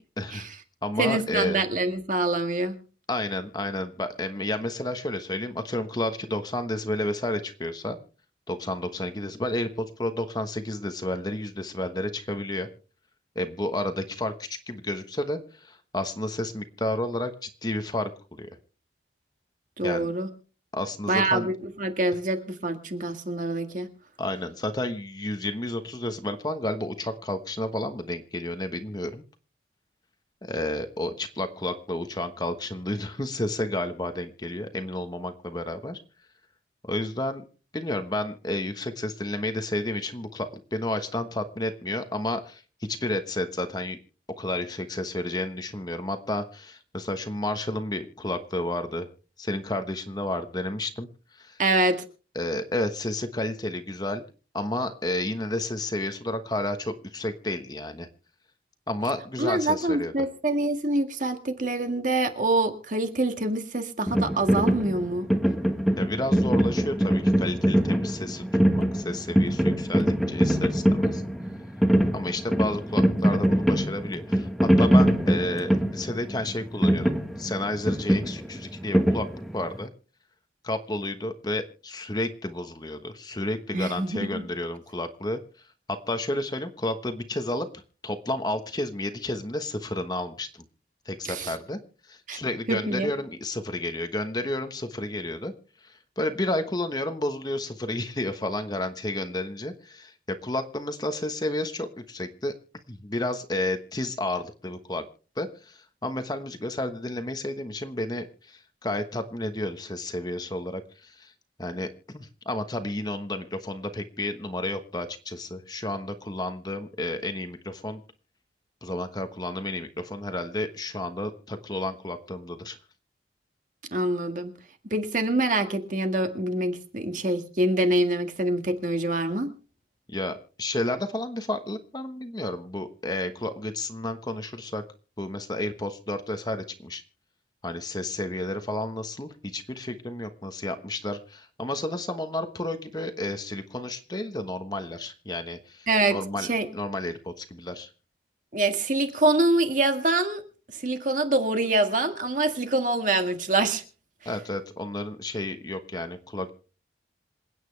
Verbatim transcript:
Ama, Senin eee dertlerini sağlamıyor. Aynen, aynen. Ba- em, Ya mesela şöyle söyleyeyim. Atıyorum Cloud iki doksan desibele vesaire çıkıyorsa doksan doksan iki desibel, AirPods Pro doksan sekiz desibelleri yüz desibellere çıkabiliyor. E, bu aradaki fark küçük gibi gözükse de aslında ses miktarı olarak ciddi bir fark oluyor. Yani Doğru. aslında Bayağı zaten büyük bir fark yaratacak bir fark çünkü aslında aradaki. aynen zaten yüz yirmi yüz otuz desibel falan galiba uçak kalkışına falan mı denk geliyor ne bilmiyorum. E, o çıplak kulakla uçağın kalkışını duyduğun sese galiba denk geliyor emin olmamakla beraber. O yüzden bilmiyorum, ben e, yüksek ses dinlemeyi de sevdiğim için bu kulaklık beni o açıdan tatmin etmiyor ama hiçbir headset zaten y- o kadar yüksek ses vereceğini düşünmüyorum. Hatta mesela şu Marshall'ın bir kulaklığı vardı. Senin kardeşinde vardı, denemiştim. Evet. E, evet, sesi kaliteli, güzel ama e, yine de ses seviyesi olarak hala çok yüksek değildi yani. Ama güzel Onlar ses zaten veriyordu. ses seviyesini yükselttiklerinde o kaliteli temiz ses daha da azalmıyor mu? Ya biraz zorlaşıyor tabii ki kaliteli temiz sesi tutmak, ses seviyesi yükseldikçe ister istemez. Ama işte bazı kulaklıklarda bunu başarabiliyor. Hatta ben e, lisedeyken şey kullanıyordum. Sennheiser C X üç yüz iki diye bir kulaklık vardı. Kabloluydu ve sürekli bozuluyordu. Sürekli garantiye gönderiyordum kulaklığı. Hatta şöyle söyleyeyim, kulaklığı bir kez alıp toplam altı kez mi yedi kez mi de sıfırını almıştım. Tek seferde. Sürekli Çok iyi. gönderiyorum, sıfırı geliyor. Gönderiyorum, sıfırı geliyordu. Böyle bir ay kullanıyorum, bozuluyor, sıfırı geliyor falan garantiye gönderince. Ya kulaklığın mesela ses seviyesi çok yüksekti. Biraz e, tiz ağırlıklı bir kulaklıktı. Ama metal müzik vesaire de dinlemeyi sevdiğim için beni gayet tatmin ediyordu ses seviyesi olarak. Yani ama tabii yine onun da mikrofonunda pek bir numara yoktu açıkçası. Şu anda kullandığım e, en iyi mikrofon, bu zamana kadar kullandığım en iyi mikrofon herhalde şu anda takılı olan kulaklığımdadır. Anladım. Peki senin merak ettiğin ya da bilmek iste şey yeni deneyimlemek istediğin bir teknoloji var mı? Ya şeylerde falan bir farklılık var mı bilmiyorum. Bu e, kulaklık açısından konuşursak bu mesela AirPods dört vesaire çıkmış. Hani ses seviyeleri falan nasıl? Hiçbir fikrim yok nasıl yapmışlar. Ama sanırsam onlar Pro gibi e, silikon uçlu değil de normaller. Yani Evet, normal şey normal AirPods gibiler. ya silikonu yazan silikona doğru yazan ama silikon olmayan uçlar. Evet, evet, onların şey yok yani kulak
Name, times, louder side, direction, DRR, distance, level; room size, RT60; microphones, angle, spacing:
voice 1, 0.2-0.5 0.8-1.6 3.1-8.0 8.5-12.7 13.3-18.5 19.8-20.1 20.7-21.5 24.2-29.2 30.4-36.0 36.8-37.4 37.7-42.6 42.9-44.0 44.4-49.1 49.4-51.6 52.3-54.2 54.5-58.1 58.9-60.1 66.0-68.4 68.7-71.2 72.1-74.5 74.8-79.3 79.5-79.9 80.6-85.4 85.9-87.7 88.0-90.6 91.0-91.8 92.1-95.5 95.8-102.5 102.9-105.0 105.4-111.3 111.6-118.0 118.8-122.8 130.1-134.8 135.2-137.0 137.6-147.9 154.2-156.5, left 1 dB, 20° left, 8 dB, 1.1 m, -31 dB
voice 2, 1.0-2.8 19.8-20.3 21.1-23.9 51.6-52.0 59.4-65.3 83.7-84.4 91.2-91.5 92.3-92.4 92.7-93.1 123.9-124.5 124.9-129.5 145.9-146.7 148.5-150.4 150.7-153.8, right 2 dB, 45° right, 6 dB, 1.8 m, -25 dB
sound 1, 64.1-79.8, equal, ahead, 1.3 m, -23 dB
27.0 x 9.2 x 3.3 m, 0.37 s
head